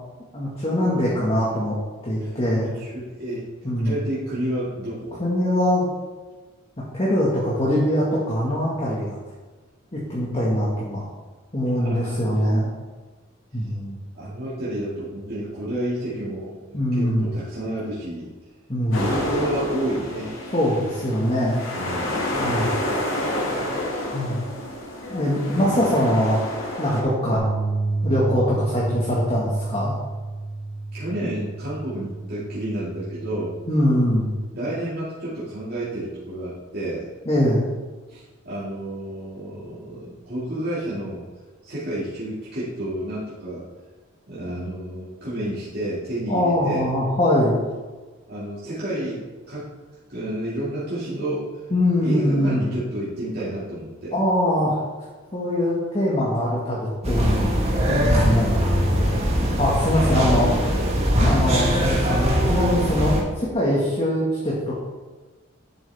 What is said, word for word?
あの中南米かなと思っていて、中えうん。具体的に国はどこ？国は、まあペルーとかボリビアとかあの辺り行ってみたいなとは思うんですよあね。うん。あ、あの辺りだと本当に古代遺跡もう結構ん。たくさんあるし、うん。見どころが多いね。そうですよね。はい。うん。え、マサさんは、なんかどっか旅行とか最近されたんですか？去年韓国に行ったきりなんだけど、うん。来年またちょっと考えてるところがあって、ええ。あのー航空会社の世界一周チケットをなんとか、あのー工面して手にあ入れて、あ、はい。あの世界各、うんいろんな都市のう映画館にちょっん。と行ってみたいなと思って。ああ、そういうテーマがある旅っていうのもいいですね。あ、すみません。あの、あの、あの、ちなみにその、世界一周チケット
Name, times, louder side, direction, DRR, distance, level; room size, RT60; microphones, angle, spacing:
voice 1, 0.3-1.8 2.0-2.7 3.6-4.0 5.2-5.9 6.9-9.2 9.9-11.0 11.5-12.7 13.5-14.0 16.7-17.3 18.7-19.1 20.5-21.6 22.4-22.8 24.1-24.4 25.1-26.4 26.8-27.4 28.0-29.9 33.7-34.3 37.3-37.6 46.3-47.6 51.7-52.6 54.1-54.8 55.3-57.5 57.8-58.6 59.6-60.5 61.2-64.7, equal, 30° left, -6 dB, 1.9 m, -22 dB
voice 2, 2.6-5.2 11.8-12.2 14.1-18.3 19.0-20.3 21.7-22.2 25.5-25.9 30.9-33.5 34.5-37.1 38.1-41.2 41.6-43.7 44.3-46.9 48.3-49.2 49.5-49.7 50.1-51.5 52.0-54.2 59.2-59.5 59.9-60.5, right 1 dB, 50° right, -10 dB, 2.5 m, -30 dB
sound 1, 18.9-27.0, left 1 dB, 75° left, 2.5 m, -29 dB
sound 2, 27.3-33.6, right 2 dB, 55° left, 1.4 m, -30 dB
sound 3, 57.0-63.2, equal, 30° right, 1.8 m, -21 dB
11.0 x 7.8 x 3.6 m, 1.3 s
head